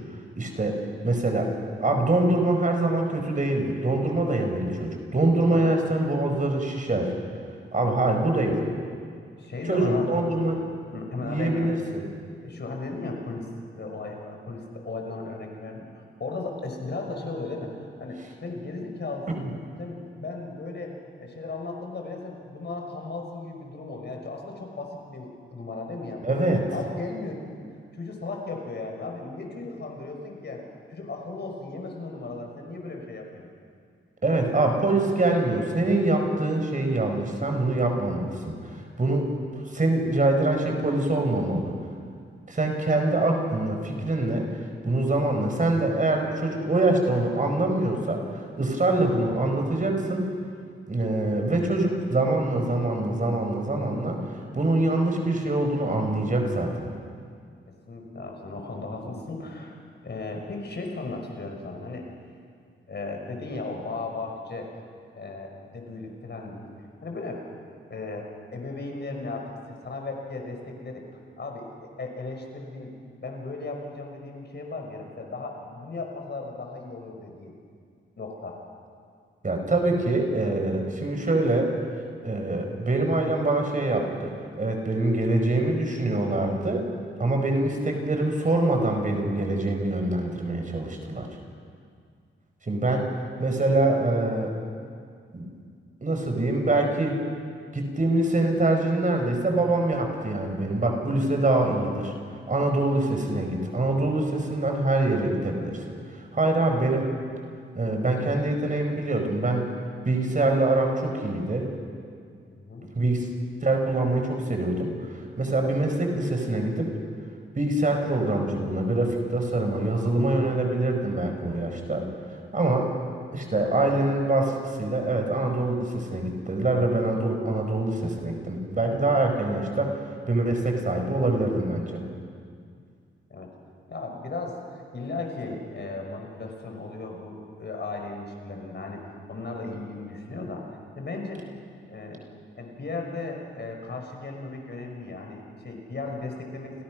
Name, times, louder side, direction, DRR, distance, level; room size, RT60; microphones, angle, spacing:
voice 1, 0.4-1.5 1.8-7.1 7.7-8.6 9.7-10.6 11.2-12.0 19.4-19.5 26.2-26.6 34.2-39.3 39.7-41.7 42.5-44.5 44.8-48.2 48.6-50.3 50.9-54.2 54.5-56.9 79.4-81.7 82.2-86.8 87.2-91.3 92.7-93.1 93.4-94.6 95.3-95.5 96.0-97.2 97.7-102.1 102.5-106.0 106.3-107.1 107.7-109.7 110.1-111.7 112.9-113.3 113.6-116.9 117.6-122.1 122.5-122.9 123.3-130.0 130.3-132.0, right 2 dB, 40° right, 3 dB, 5.2 m, -24 dB
voice 2, 9.4-10.5 10.9-11.7 12.4-13.5 13.8-19.4 19.8-20.9 21.2-27.7 28.0-30.6 30.9-33.5 57.7-59.8 60.0-62.1 62.9-64.7 65.1-66.7 67.0-67.4 67.9-71.0 71.4-72.9 73.2-77.5 78.2-78.6 112.5-112.9 133.3-133.5 133.9-141.4 141.9-142.2 142.6-146.8, left 3 dB, 55° left, 2 dB, 5.7 m, -36 dB
30.0 x 28.0 x 6.4 m, 2.2 s
wide cardioid pair, 90°, 21 cm